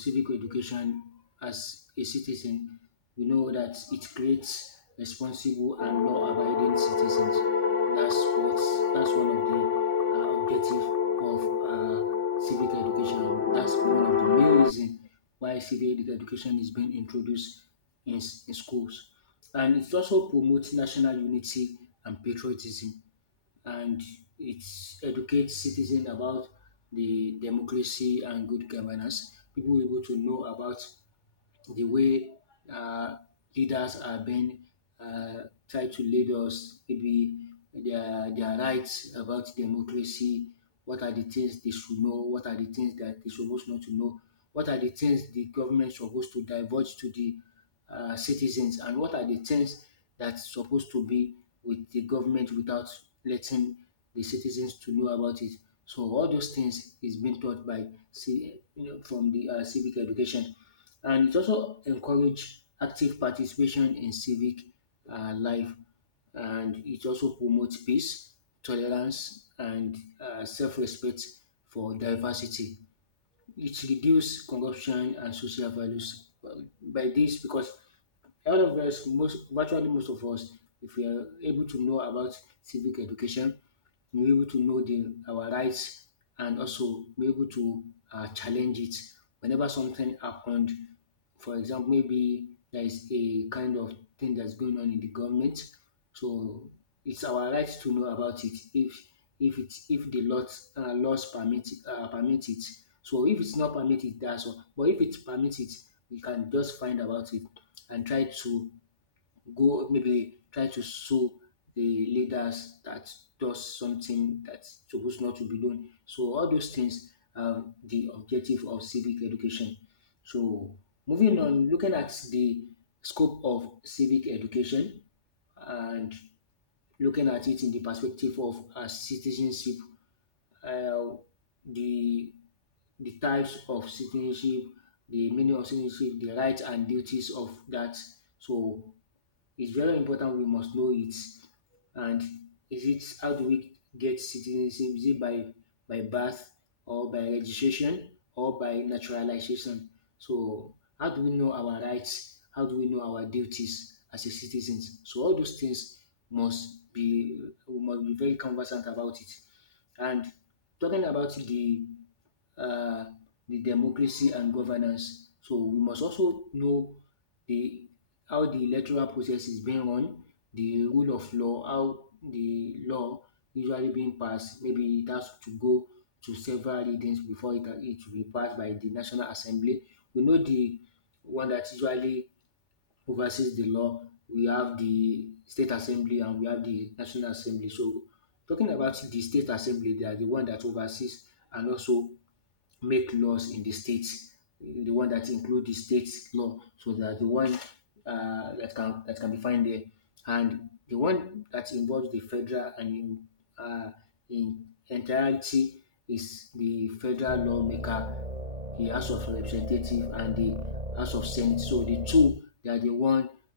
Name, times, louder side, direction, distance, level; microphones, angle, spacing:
voice 1, 0.0-2.8 3.2-7.5 7.9-9.8 10.1-10.9 11.2-15.1 15.4-17.6 18.1-19.1 19.5-21.8 22.0-23.0 23.6-26.5 26.9-31.0 31.6-32.4 32.7-33.3 33.5-34.7 35.0-40.5 40.9-44.2 44.5-47.4 47.9-49.9 50.2-53.8 54.1-55.6 55.9-60.5 61.0-64.7 65.1-65.8 66.3-68.3 68.6-71.4 71.7-72.8 73.6-77.9 78.5-83.6 84.1-86.1 86.4-91.0 91.4-95.8 96.1-96.8 97.1-99.1 99.4-107.5 107.8-108.8 109.5-111.4 111.8-119.8 120.3-120.8 121.1-122.7 123.0-125.0 125.6-126.3 127.0-130.0 130.6-131.3 131.6-132.4 133.0-134.8 135.1-138.9 139.6-141.5 141.9-145.5 145.9-146.5 146.9-149.9 150.2-156.0 156.3-159.4 160.0-160.3 160.8-162.1 162.6-167.0 167.5-167.9 168.3-173.3 173.6-179.9 180.1-180.9 181.2-182.3 183.1-188.1 188.5-192.2 192.8-194.3 194.6-197.8 198.1-199.9 200.2-203.3 203.6-204.0 204.3-205.8 206.1-208.2 208.8-213.4, left 5 dB, 40° left, 1.9 m, -30 dB
sound 1, 5.8-14.7, left 6 dB, 85° left, 2.2 m, -26 dB
sound 2, 207.3-212.4, right 1 dB, 35° right, 6.1 m, -36 dB
omnidirectional pair, 1.2 m